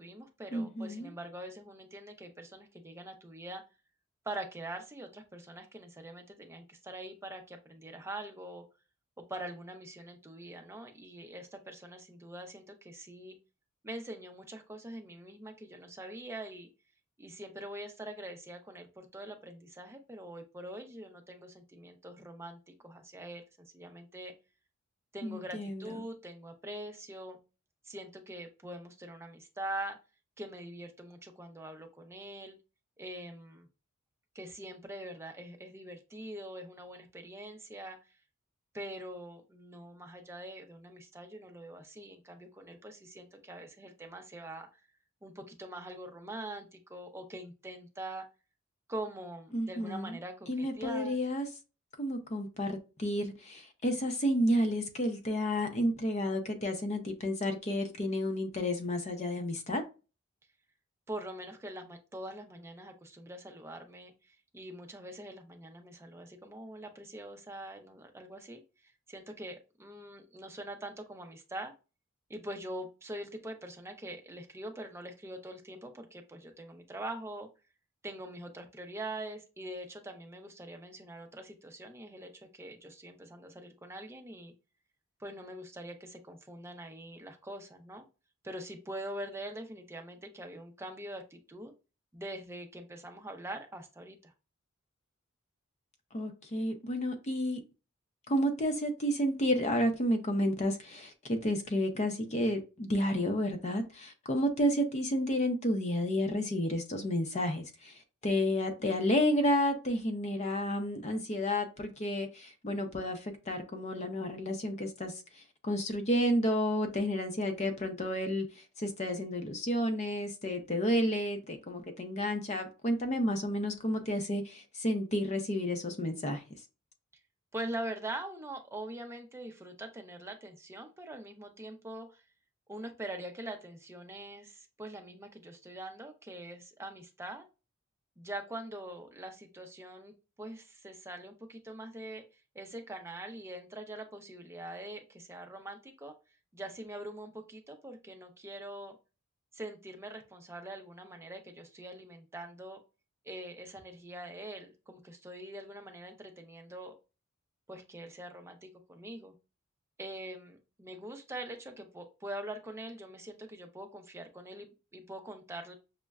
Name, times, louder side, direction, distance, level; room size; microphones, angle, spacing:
voice 1, 0.0-3.6 4.2-8.6 9.3-13.4 13.8-16.7 17.2-22.6 22.8-23.4 23.7-24.3 25.1-27.4 27.8-30.0 30.4-32.6 33.0-33.7 34.3-38.2 38.7-44.8 45.2-48.2 48.9-51.2 61.1-71.7 72.3-77.5 78.0-84.5 85.2-88.0 88.4-91.7 92.1-94.3 127.5-132.2 132.7-137.5 138.2-140.1 140.4-146.1 146.5-148.9 149.5-152.8 153.2-156.9 157.7-159.3 160.0-165.7, right 1 dB, 10° right, 0.5 m, -44 dB
voice 2, 0.5-1.1 25.2-25.8 49.5-50.2 50.5-51.5 52.0-59.8 96.1-97.6 98.3-107.9 108.2-115.1 115.6-118.5 118.8-126.4, equal, 30° left, 0.5 m, -31 dB
6.2 x 2.1 x 2.3 m
head